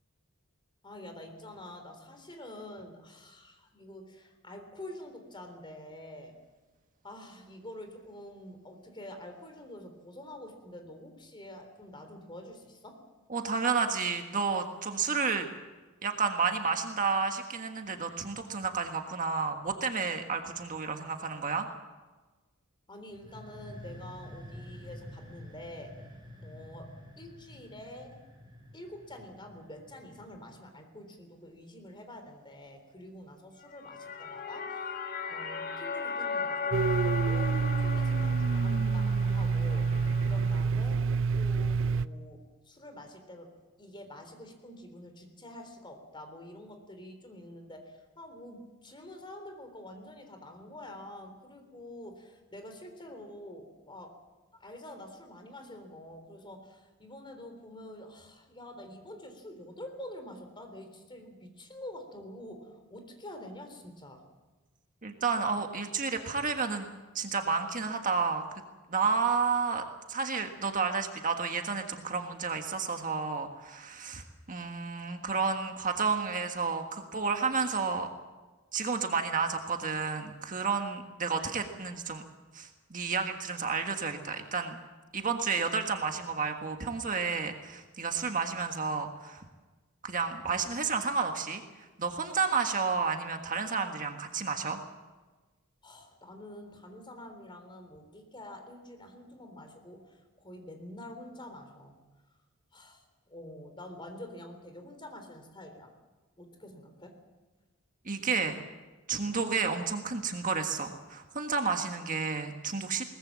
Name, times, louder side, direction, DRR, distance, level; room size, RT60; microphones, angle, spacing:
voice 1, 0.8-6.4 7.0-13.0 22.9-26.0 26.4-28.2 28.7-34.9 35.3-41.1 41.3-54.2 54.5-64.2 95.8-101.9 102.7-105.9 106.4-107.2, left 1 dB, 20° left, 6 dB, 3.6 m, -47 dB
voice 2, 13.3-15.5 16.0-21.7 65.0-66.9 67.1-68.5 68.9-78.1 78.7-82.2 82.5-84.8 85.1-89.4 90.0-94.8 108.0-108.6 109.1-113.0, right 5 dB, 40° right, 5 dB, 1.5 m, -31 dB
sound 1, 23.1-30.7, equal, 20° right, 5.1 m, -49 dB
artificial synthetic sound, 33.6-40.6, left 5 dB, 50° left, 1.5 m, -37 dB
Domestic sounds home sounds, 36.7-42.1, right 5 dB, 65° right, 0.6 m, -27 dB
22.0 x 19.5 x 7.5 m, 1.2 s
head